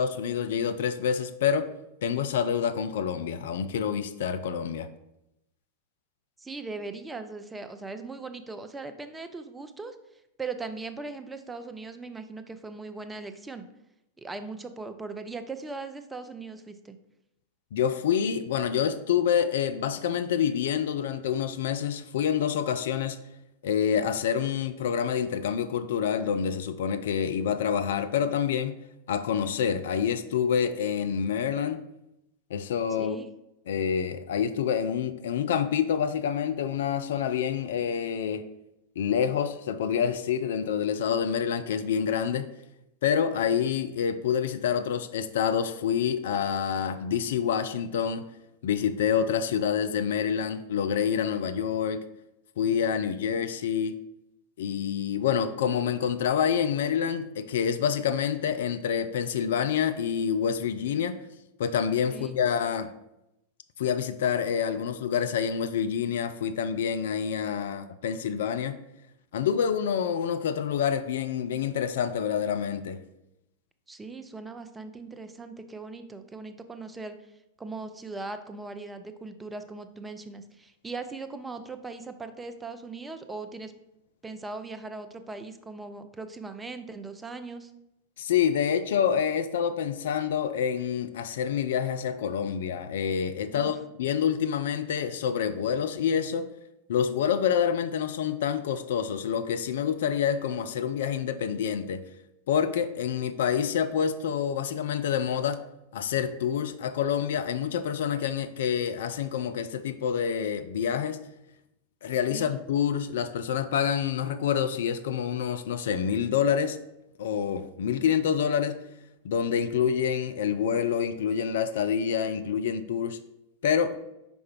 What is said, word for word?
Estados Unidos, ya he ido tres veces, pero tengo esa deuda con Colombia. Aún quiero visitar Colombia. Sí, deberías, o sea, o sea, es muy bonito, o sea, depende de tus gustos, pero también, por ejemplo, Estados Unidos me imagino que fue muy buena elección. Y hay mucho por, por ver. ¿Y a qué ciudades de Estados Unidos fuiste? Yo fui, bueno, yo estuve eh, básicamente viviendo durante unos meses, fui en dos ocasiones eh, a hacer un programa de intercambio cultural donde se supone que iba a trabajar, pero también a conocer. Ahí estuve en Maryland, eso, Sí. eh, ahí estuve en un, en un campito básicamente, una zona bien eh, lejos, se podría decir, dentro del estado de Maryland, que es bien grande. Pero ahí eh, pude visitar otros estados, fui a D C, Washington, visité otras ciudades de Maryland, logré ir a Nueva York, fui a New Jersey y bueno, como me encontraba ahí en Maryland, eh, que es básicamente entre Pensilvania y West Virginia, pues también fui Sí. a, fui a visitar eh, algunos lugares ahí en West Virginia, fui también ahí a Pensilvania. Anduve uno, unos que otros lugares bien, bien interesantes verdaderamente. Sí, suena bastante interesante, qué bonito, qué bonito conocer como ciudad, como variedad de culturas, como tú mencionas. ¿Y has ido como a otro país aparte de Estados Unidos o tienes pensado viajar a otro país como próximamente, en dos años? Sí, de hecho he estado pensando en hacer mi viaje hacia Colombia. Eh, he Uf, estado viendo últimamente sobre vuelos y eso. Los vuelos verdaderamente no son tan costosos. Lo que sí me gustaría es como hacer un viaje independiente, porque en mi país se ha puesto básicamente de moda hacer tours a Colombia. Hay muchas personas que, han- que hacen como que este tipo de viajes. Realizan sí. tours, las personas pagan, no recuerdo si es como unos, no sé, mil dólares o mil quinientos dólares, donde incluyen el vuelo, incluyen la estadía, incluyen tours, pero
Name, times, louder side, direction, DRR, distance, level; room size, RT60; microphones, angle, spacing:
voice 1, 0.0-1.7 2.0-4.9 17.7-23.2 23.6-31.8 32.5-33.2 33.7-38.5 39.0-42.5 43.0-48.2 48.6-52.0 52.6-54.0 54.6-61.2 61.6-62.9 63.8-68.8 69.3-73.0 88.2-96.5 96.9-102.0 102.5-105.6 105.9-111.2 112.0-116.8 117.2-118.8 119.2-123.2 123.6-124.0, left 8 dB, 60° left, 11 dB, 0.4 m, -27 dB
voice 2, 6.4-10.0 10.4-13.7 14.2-17.0 33.0-33.3 62.1-62.3 73.9-77.1 77.6-83.7 84.2-87.7 93.5-93.7 112.3-112.5, right 3 dB, 10° right, 9 dB, 0.5 m, -39 dB
5.3 x 4.7 x 4.6 m, 0.87 s
figure-of-eight pair, 90°, 0 cm